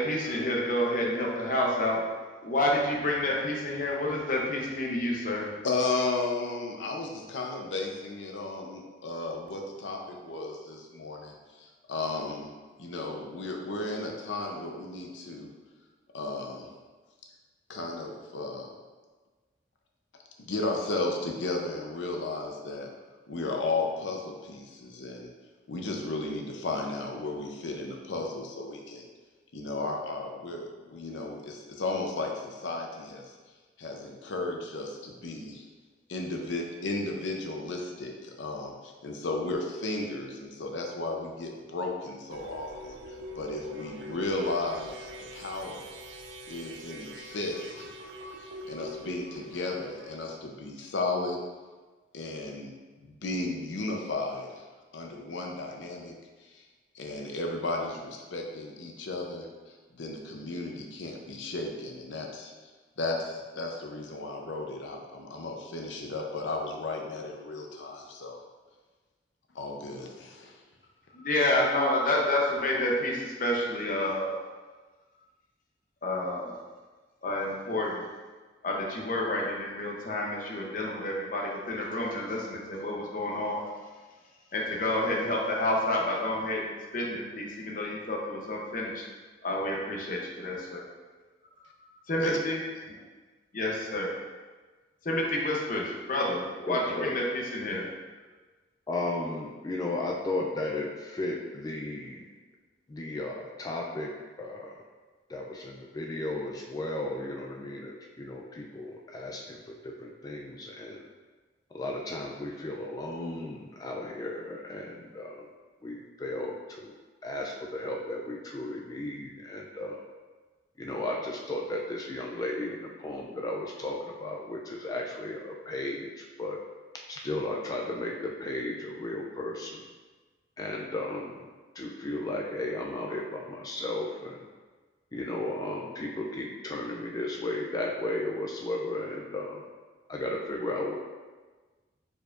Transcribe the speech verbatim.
piece in here to go ahead and help the house out. Why did you bring that piece in here? What does that piece mean to you, sir? Um, I was just kind of basing it on uh, what the topic was this morning. Um, you know, we're we're in a time where we need to uh, kind of uh, get ourselves together and realize that we are all puzzle pieces, and we just really need to find out where we fit in the puzzle so we can, you know, our, our we're, you know, it's it's almost like society has has encouraged us to be individ, individualistic, um, and so we're fingers, and so that's why we get broken so often. But if we realize the power is in the fist, and us being together, and us to be solid and being unified under one dynamic, and everybody's respecting each other, then the community can't be shaken. And that's that's that's the reason why I wrote it. I, I'm, I'm gonna finish it up, but I was writing at it in real time, so all good. Yeah, no, that that's what made that piece especially uh, uh, uh, important. Uh, that you were writing in real time, that you were dealing with everybody within the room and listening to what was going on, and to go ahead and help the house out by going ahead and spitting the piece, even though you felt it was unfinished. Uh, we appreciate you for that, sir. Timothy, yes, sir. Timothy whispers, brother, why'd you bring that piece in here? Um, you know, I thought that it fit the the uh, topic uh, that was in the video as well. You know what I mean? It's, you know, people asking for different things, and a lot of times we feel alone out here, and uh, we fail to ask for the help that we truly need. And uh, you know, I just thought that this young lady in the poem that I was talking about, which is actually a page, but still I tried to make the page a real person, and um, to feel like, hey, I'm out here by myself, and you know, um, people keep turning me this way, that way, or whatsoever, and um, I got to figure out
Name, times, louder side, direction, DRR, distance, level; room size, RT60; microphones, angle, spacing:
voice 1, 0.0-2.0 2.4-5.5 71.1-74.3 76.0-76.5 77.2-78.0 78.6-83.6 84.5-89.1 89.4-90.8 92.1-92.6 92.9-93.0 93.5-94.1 95.0-97.9, left 1 dB, 45° left, -2 dB, 0.7 m, -29 dB
voice 2, 5.6-12.5 12.8-15.5 16.1-16.7 17.7-18.7 20.4-22.9 23.3-25.3 25.7-29.1 29.5-33.3 33.8-35.7 36.1-45.8 46.5-47.9 48.4-51.4 52.1-54.6 54.9-56.1 56.4-56.6 56.9-62.5 63.0-68.4 69.5-70.6 92.2-92.4, left 2 dB, 90° left, 1 dB, 0.7 m, -34 dB
sound 1, 42.3-50.2, equal, 80° right, 0.4 m, -44 dB
voice 3, 96.7-97.2 98.9-102.3 102.9-104.1 104.4-104.7 105.3-111.0 111.7-115.5 115.8-116.9 117.2-120.0 120.8-126.6 127.1-129.8 130.6-131.4 131.8-134.4 135.1-139.6 140.1-141.0, left 2 dB, 20° left, 0 dB, 0.3 m, -35 dB
4.6 x 4.5 x 2.5 m, 1.3 s
head